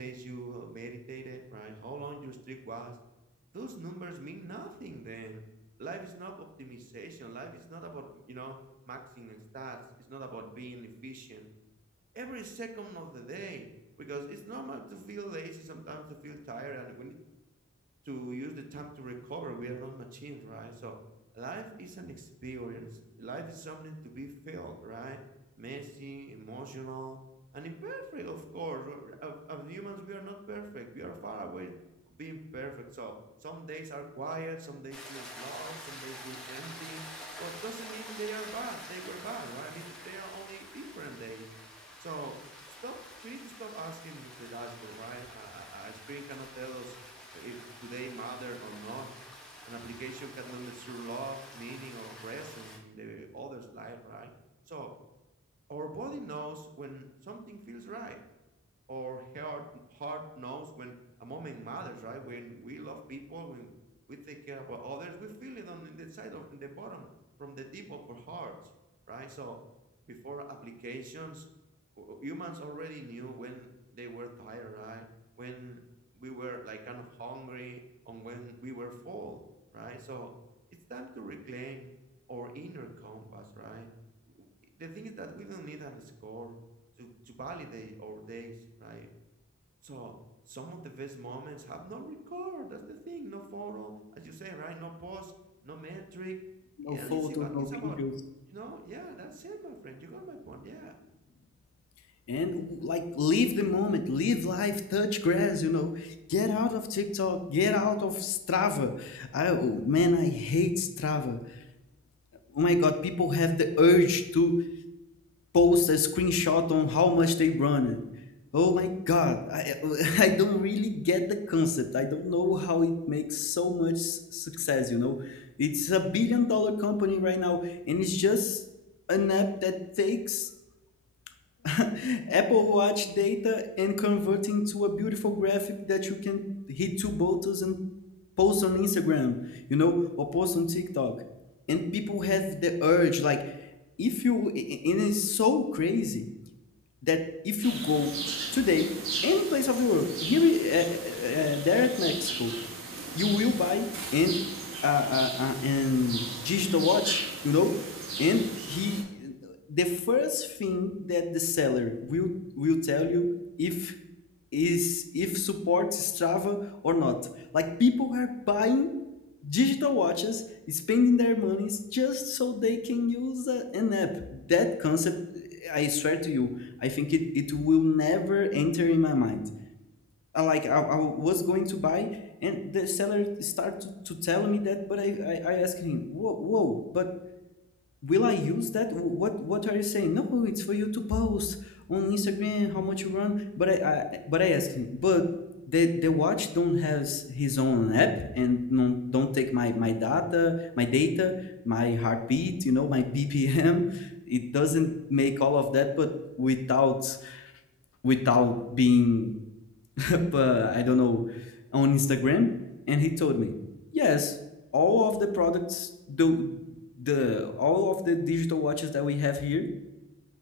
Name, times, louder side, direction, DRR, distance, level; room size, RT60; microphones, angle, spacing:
voice 1, 0.0-3.0 3.5-5.4 5.8-8.6 8.9-9.8 10.1-11.5 12.1-13.7 14.0-17.2 18.0-21.0 21.3-25.2 25.6-27.2 27.5-31.7 32.1-37.0 37.4-41.5 42.0-42.4 42.8-47.0 47.3-49.2 49.7-54.3 54.7-54.9 55.7-58.2 58.9-63.7 64.1-67.1 67.4-68.6 69.1-69.6 70.1-71.5 72.0-75.1 75.4-75.8 76.1-77.8 78.1-79.4 79.7-80.3 80.9-81.9 82.3-83.9 84.4-84.5 84.8-86.6 87.0-89.1 89.8-90.1 90.5-95.3 95.6-96.4 96.9-98.0 98.5-100.9, right 3 dB, 45° right, 6 dB, 0.5 m, -43 dB
sound 1, 34.9-52.8, equal, 5° left, 0.6 m, -48 dB
voice 2, 96.8-98.1 102.3-111.4 112.5-114.5 115.5-118.0 118.5-128.6 129.1-130.5 131.6-136.4 136.7-137.8 138.4-139.4 139.7-141.1 141.7-143.4 144.0-146.3 147.0-148.2 148.5-148.9 149.2-152.5 153.1-153.9 154.1-154.4 154.8-157.7 158.2-162.3 162.6-163.3 163.6-163.9 164.5-167.2 167.5-168.9 169.4-176.5 176.8-179.4 180.3-182.1 182.4-187.1 188.0-191.6 191.9-195.3 195.7-206.1 206.4-207.5 208.0-209.3 210.0-211.4 211.7-212.5 212.9-213.5 213.9-214.3 214.7-216.6 217.0-219.7, left 4 dB, 85° left, 10 dB, 0.4 m, -26 dB
sound 2, 147.6-159.0, right 4 dB, 80° right, 0.7 m, -36 dB
5.7 x 2.5 x 3.6 m, 0.99 s
head